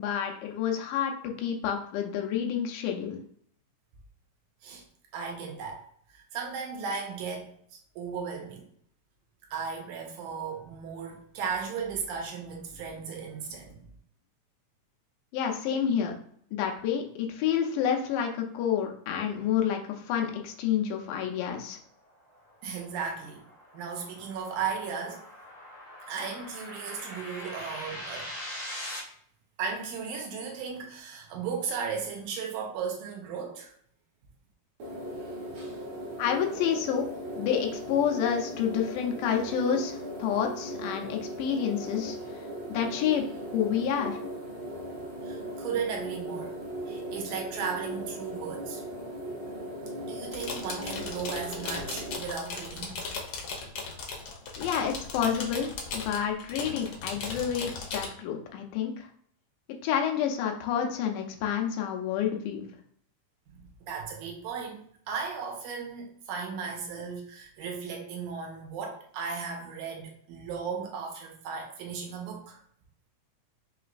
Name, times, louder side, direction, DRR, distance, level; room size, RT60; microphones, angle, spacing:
voice 1, 0.0-3.2 15.3-16.1 16.5-21.8 36.2-37.1 37.4-42.2 42.7-43.2 43.5-44.2 54.6-59.1 59.8-62.7, left 8 dB, 90° left, 2 dB, 2.3 m, -29 dB
voice 2, 5.1-5.9 6.1-7.5 8.0-8.7 9.5-13.9 22.6-23.4 23.7-25.3 26.1-28.3 29.6-33.7 45.2-46.6 46.9-48.8 50.0-53.0 63.5-72.6, right 6 dB, 80° right, 1 dB, 2.3 m, -36 dB
sound 1, 22.1-29.0, left 1 dB, 40° left, 0.5 m, -42 dB
sound 2, 34.8-52.2, equal, 60° right, 1.8 m, -38 dB
sound 3, 50.2-58.1, left 4 dB, 70° left, 1.4 m, -37 dB
5.5 x 3.0 x 2.5 m, 0.63 s
omnidirectional pair, 3.6 m